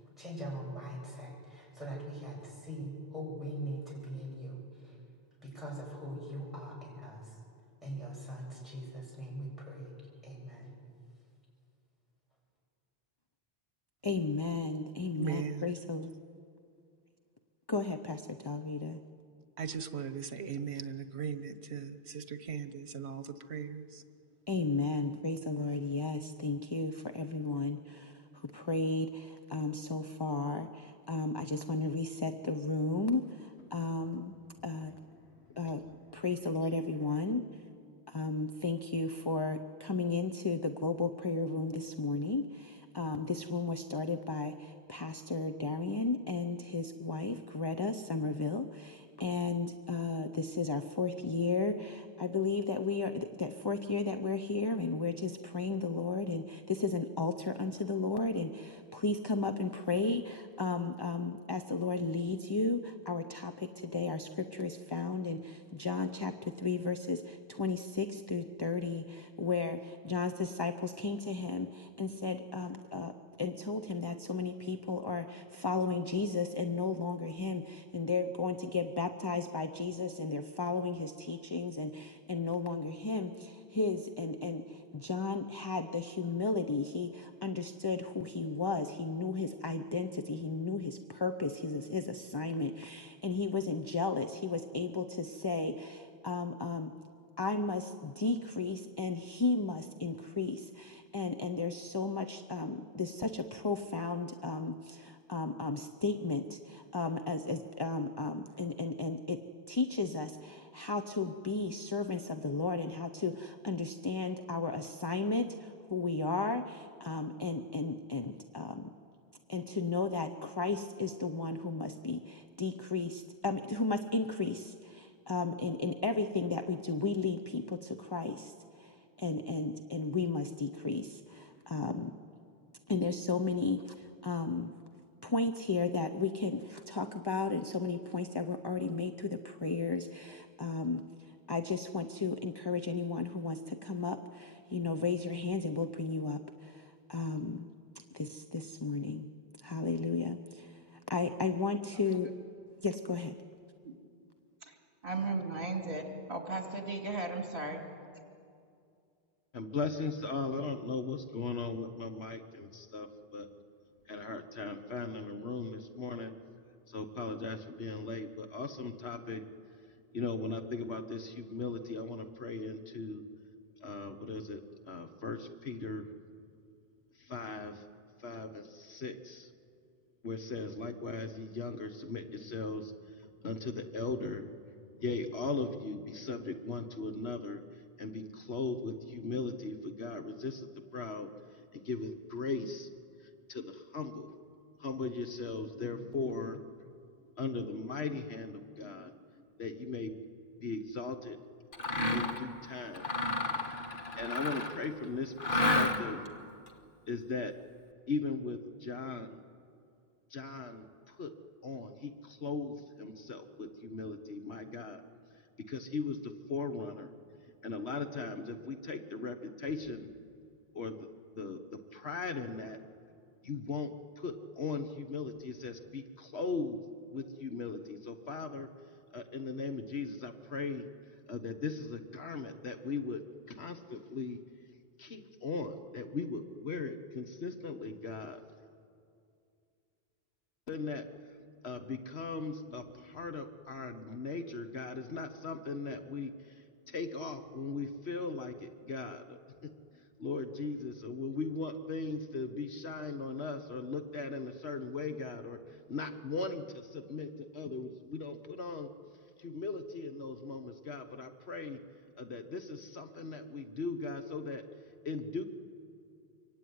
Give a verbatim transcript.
Change our mindset so that we can see who we need to be in you because of who you are in us. In your Son's Jesus' name we pray. Amen. Amen. Amen. Praise the Lord. Go ahead, Pastor Dalvita. I just wanted to say amen in agreement to Sister Candace and all the prayers. Amen. Praise the Lord. Yes, thank you for everyone who prayed um, so far. Um, I just want to reset the room. Um, uh, uh, praise the Lord, everyone. Um, thank you for coming into the Global Prayer Room this morning. Um, this room was started by Pastor Darian and his wife, Greta Somerville. And uh, this is our fourth year. I believe that we are that fourth year that we're here, and we're just praying the Lord. And this is an altar unto the Lord. And please come up and pray um, um, as the Lord leads you. Our topic today, our scripture is found in John chapter three, verses twenty-six through thirty, where John's disciples came to him and said, um, uh, and told him that so many people are following Jesus and no longer him, and they're going to get baptized by Jesus and they're following his teachings and, and no longer him. His and, and John had the humility. He understood who he was. He knew his identity. He knew his purpose, his, his assignment, and he wasn't jealous. He was able to say, um, um, I must decrease and he must increase. And and there's so much, um, there's such a profound um, um, um, statement um, as, as um, um, and, and, and it teaches us how to be servants of the Lord and how to understand our assignment, who we are, um, and and and um, and to know that Christ is the one who must be decreased, um, who must increase um, in in everything that we do. We lead people to Christ. And, and and we must decrease. Um, and there's so many um, points here that we can talk about, and so many points that were already made through the prayers. Um, I just want to encourage anyone who wants to come up, you know, raise your hands and we'll bring you up um, this this morning. Hallelujah. I, I want to, yes, go ahead. I'm reminded, oh, Pastor D, go ahead, I'm sorry. And blessings to all. I don't know what's going on with my mic and stuff, but had a hard time finding a room this morning, so apologize for being late. But awesome topic. You know, when I think about this humility, I want to pray into, uh, what is it, uh, First Peter five, five and six, where it says, likewise, ye younger, submit yourselves unto the elder. Yea, all of you be subject one to another, and be clothed with humility, for God resisteth the proud and giveth grace to the humble. Humble yourselves, therefore, under the mighty hand of God, that you may be exalted in due time. And I want to pray from this perspective, is that even with John, John put on, he clothed himself with humility, my God, because he was the forerunner. And a lot of times, if we take the reputation or the, the, the pride in that, you won't put on humility. It says, be clothed with humility. So, Father, uh, in the name of Jesus, I pray uh, that this is a garment that we would constantly keep on, that we would wear it consistently, God. And that uh, becomes a part of our nature, God. It's not something that we take off when we feel like it, God. Lord Jesus, or when we want things to be shined on us or looked at in a certain way, God, or not wanting to submit to others, we don't put on humility in those moments, God. But I pray uh, that this is something that we do, God, so that in due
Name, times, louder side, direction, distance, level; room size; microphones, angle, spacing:
voice 1, 0.2-5.0 5.4-7.4 7.8-9.9 10.2-10.7, right 1 dB, ahead, 7.8 m, -42 dB
voice 2, 14.0-16.1 17.7-19.0 24.5-34.3 34.6-35.0 35.6-35.8 36.1-37.4 38.1-96.9 97.4-109.4 109.7-118.9 119.5-132.1 132.9-134.7 135.2-147.7 148.1-149.3 149.6-150.8 151.1-152.3 152.8-153.3, left 4 dB, 25° left, 0.7 m, -34 dB
voice 3, 15.2-15.7 19.6-24.0, right 7 dB, 80° right, 1.3 m, -38 dB
voice 4, 155.0-157.8, right 3 dB, 60° right, 2.9 m, -36 dB
voice 5, 159.5-163.5 164.1-166.3 166.9-169.4 170.1-173.2 173.8-174.6 174.9-176.0 177.2-177.8 178.2-179.5 180.2-182.9 183.2-184.6 185.0-187.6 188.0-191.3 191.7-192.9 193.5-194.4 194.8-196.9 197.4-199.1 199.6-200.1 200.6-201.4 202.1-203.0 204.2-206.2 207.1-207.5 208.1-209.4 210.3-211.3 211.6-215.0 215.7-217.1 217.6-220.1 220.7-221.1 221.3-222.8 223.4-223.9 224.2-226.8 227.1-228.7 229.1-230.9 231.3-233.2 233.5-234.4 235.0-238.4 240.7-241.1 241.6-246.3 246.9-249.7 250.2-255.6 255.9-258.9 259.4-261.8 262.2-264.6 265.0-265.4, left 4 dB, 80° left, 1.5 m, -38 dB
Mechanisms, 201.7-202.4 202.9-204.9 205.4-206.3, left 2 dB, 55° left, 1.8 m, -31 dB
25.0 x 23.5 x 9.5 m
omnidirectional pair, 1.1 m